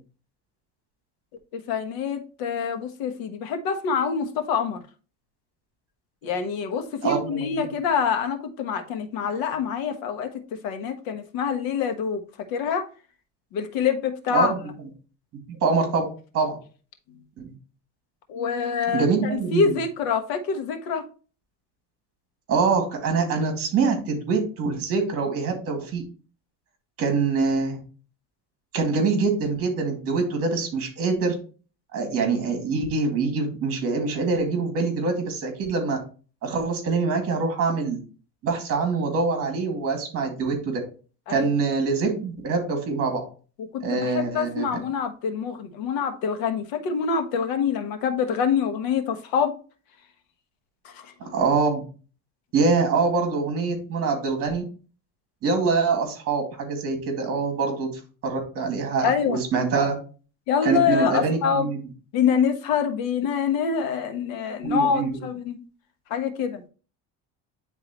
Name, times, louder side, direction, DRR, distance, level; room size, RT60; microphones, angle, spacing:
voice 1, 1.5-4.8 6.2-12.2 12.5-12.9 13.5-14.5 18.3-21.0 41.3-41.5 43.7-49.5 50.8-51.4 59.0-59.4 60.5-61.7 62.1-65.6 66.1-66.6, left 6 dB, 75° left, 7 dB, 1.2 m, -26 dB
voice 2, 7.0-7.7 14.3-14.6 15.5-16.1 16.3-16.6 17.4-17.5 18.9-19.7 22.5-26.0 27.0-27.8 28.7-31.3 31.9-36.0 36.4-38.0 38.4-40.8 41.3-43.2 43.8-44.6 51.3-51.8 52.5-54.6 55.4-57.9 58.2-60.0 60.6-61.8 64.6-65.2, right 4 dB, 40° right, 4 dB, 2.1 m, -24 dB
9.2 x 3.8 x 2.9 m, 0.36 s
cardioid pair, 170°, 35 cm